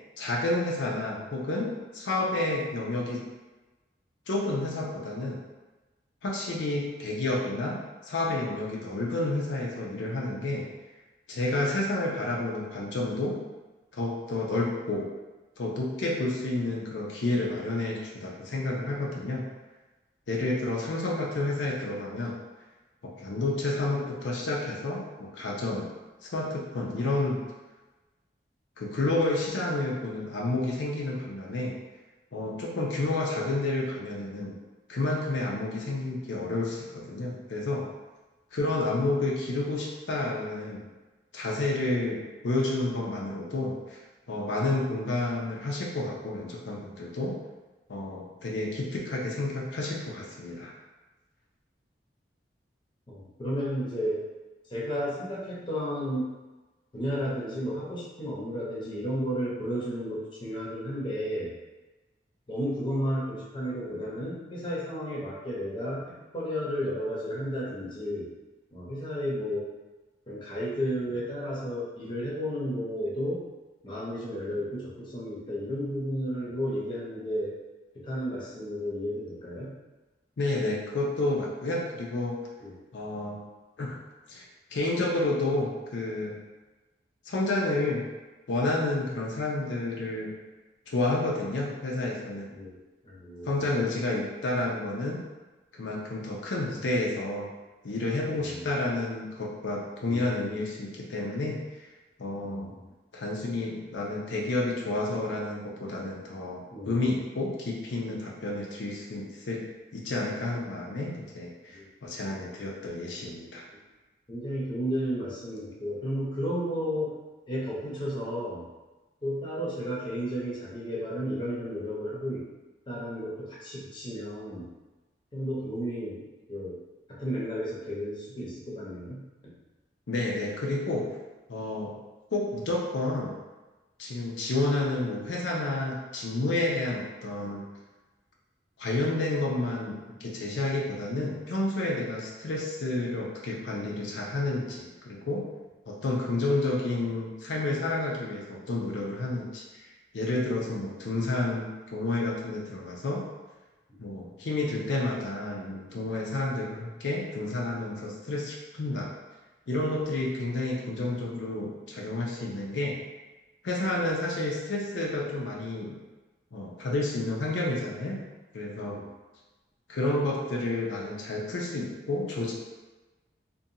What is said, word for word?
작은 회사나 혹은 사업의 영역이 좁은 회사보다는 확실히 대기업이나 사업의 영역이 넓은 회사에서 일을 하는 게 제가 세상을 바라보는 관점도 더욱더 넓고 더 높게 볼 수 있는 그런 기회를 마련해 준다고 생각을 하거든요. 예를 들어 삼성 같은 회사에 들어가면 뭐 반도체 산업부터 시작해서 뭐 가전, 스마트폰 이런 그 글로벌 시장을 보는 안목이 생기는 반면에 어, 조금 규모가 작은 데를 가면은 그만큼의 안목이 생기기 어려울 수 있거든요. 그래서 그런 안목을 기르고 싶다라는 자세를 보여주는 것만으로도 어, 많은 공감을 하실 것 같고 면접관 분들도 어, 되게 기특하게 생각하실 것 같습니다. 어, 그러면 이제 제가 생각했던 분야라든지 뭐 하고 싶은 업무라든지 이런 거를 보여주는 것도 중요하긴 한데 너무 그것만 고집하는 것보다는 회사의 상황에 맞게 내가 커리어를 여러 가지를 한다든지 어, 회사의 뭐 그런 가이드에 따라서 일을 해보는 거에도 마음이 좀 열려있고 적극성이 있다 이런 부분으로 얘기하는 게 좋다는 말씀으로 이해도 될까요? 네네, 그것도 맞고요. 그리고 어, 개인적으로도 그 성장을 원하는 그런 사람들을 좋아하거든요. 회사에서는 네. 음, 성장 의지가 있다라는 거는 그만큼 더 큰 무대에서 일을 해보고 싶다라는 것과 동일한 의미일 수 있기 때문에 어, 단순히 나는 대기업이 좋아서라는 것보다는 더 의미 있고 깊이 있는 답변을 드릴 수 있을, 있지 않을까 하는 마음에 이제 어, 제안을 드렸던 예시입니다. 굉장히 도움되는 말씀 같고요. 그러면 그런 거에 덧붙여서 또 따로 제가 개인적인 자기 개발은 이런 이런 노력을 하고 있다라는 것도 같이 붙이면 좀 더 도움이 그 같은 맥락에서 될 수도 있을 것 같네요. 네, 네. 그리고 어, 꼭 무조건 지금 지원하는 뭐 회사나 직무에 대한 어떤 관련된 것만 이렇게 제시하기보다는 평소에 내가 스트레스를 어떻게 관리를 잘 하는지, 그리고 어떤 긍정적인 삶을 살아가기 위해서 어떤 노력을 하는지, 예를 들어서 뭐 등산 동호회 같은 데 들어가서 뭐 힘이 들 때마다 동호회 사람들과 함께 등산하면서 스트레스를 푼다. 이런 것들이 굉장히 긍정적으로 작용할 수 있는 게 회사는 사실 스트레스가 좀 많이 어, 받을 수 있는 환경이잖아요. 그래서 그런 것들을 나는 잘 풀 수 있고 조직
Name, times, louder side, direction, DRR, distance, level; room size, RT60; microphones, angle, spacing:
voice 1, 0.2-3.2 4.3-5.4 6.2-10.7 11.3-13.4 14.0-15.1 15.6-19.4 20.3-22.4 23.2-25.9 26.2-27.4 28.8-31.8 32.3-34.6 34.9-37.8 38.5-40.9 41.3-44.0 44.3-47.4 47.9-50.7 80.4-82.4 82.9-83.4 83.8-84.0 84.3-84.4 84.7-86.4 87.3-88.1 88.5-90.3 90.9-92.5 93.5-95.2 95.7-97.5 97.8-101.6 102.2-102.7 103.1-109.6 109.9-113.6 130.1-131.1 131.5-131.9 132.3-133.4 134.0-137.6 138.8-145.5 145.9-149.6 150.1-153.2 154.0-159.1 159.7-162.9 163.6-166.0 166.5-168.2 168.5-169.0 169.9-172.5, left 2 dB, 90° left, -2 dB, 0.5 m, -30 dB
voice 2, 53.1-54.2 54.7-56.3 56.9-61.5 62.5-66.1 66.3-68.3 68.7-69.7 70.3-73.4 73.8-77.5 77.9-79.7 82.6-82.7 92.5-92.8 93.0-93.6 98.3-98.7 100.1-100.6 102.4-102.8 106.7-107.1 111.7-111.9 114.3-117.1 117.5-118.7 119.2-122.5 122.9-124.7 125.3-126.2 126.5-126.8 127.1-129.5 168.9-169.1, equal, 25° left, -6 dB, 0.6 m, -33 dB
2.6 x 2.2 x 2.7 m, 1.2 s
head